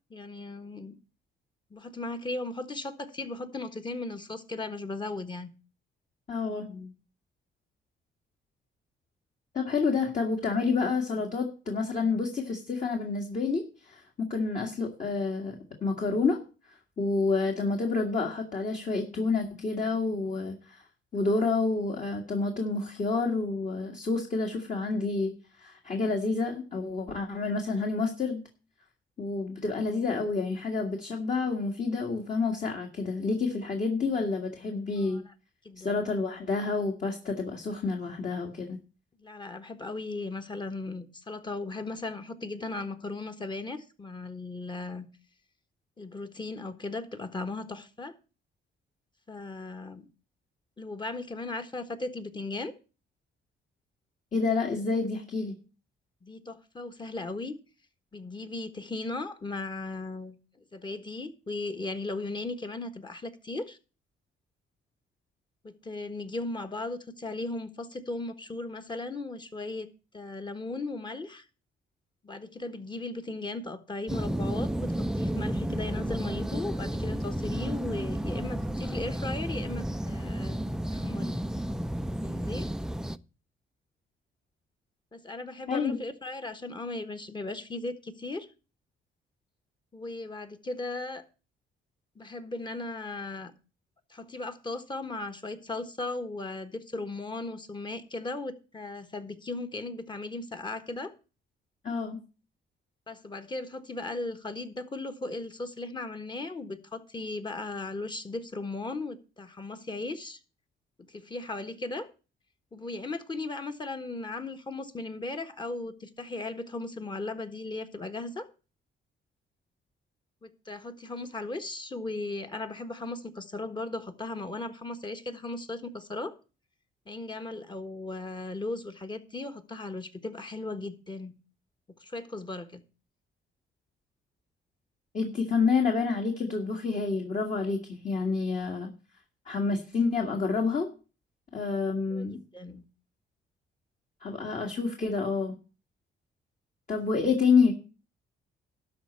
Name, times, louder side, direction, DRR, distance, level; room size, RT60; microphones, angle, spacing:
voice 1, 0.1-0.9 1.7-5.5 35.0-35.3 35.6-36.0 39.2-45.1 46.0-48.1 49.3-50.1 50.8-52.7 56.2-57.6 58.1-63.8 65.6-69.9 70.1-71.4 72.2-80.6 80.9-81.4 82.2-82.7 85.1-88.5 89.9-91.2 92.1-93.5 94.1-101.1 103.1-110.4 111.0-112.1 112.7-118.5 120.4-126.3 127.1-131.3 131.9-132.8 142.1-142.8, left 2 dB, 20° left, 8 dB, 1.4 m, -37 dB
voice 2, 6.3-6.9 9.5-16.4 17.0-20.8 21.1-28.4 29.2-35.2 35.8-38.8 54.3-55.6 85.7-86.0 101.8-102.2 135.1-138.9 139.5-140.9 141.5-142.4 144.2-145.6 146.9-147.7, left 4 dB, 40° left, 2 dB, 1.9 m, -29 dB
sound 1, 74.1-83.2, right 1 dB, 5° right, 0.4 m, -32 dB
12.5 x 4.3 x 8.2 m, 0.34 s
cardioid pair, 90°, 20 cm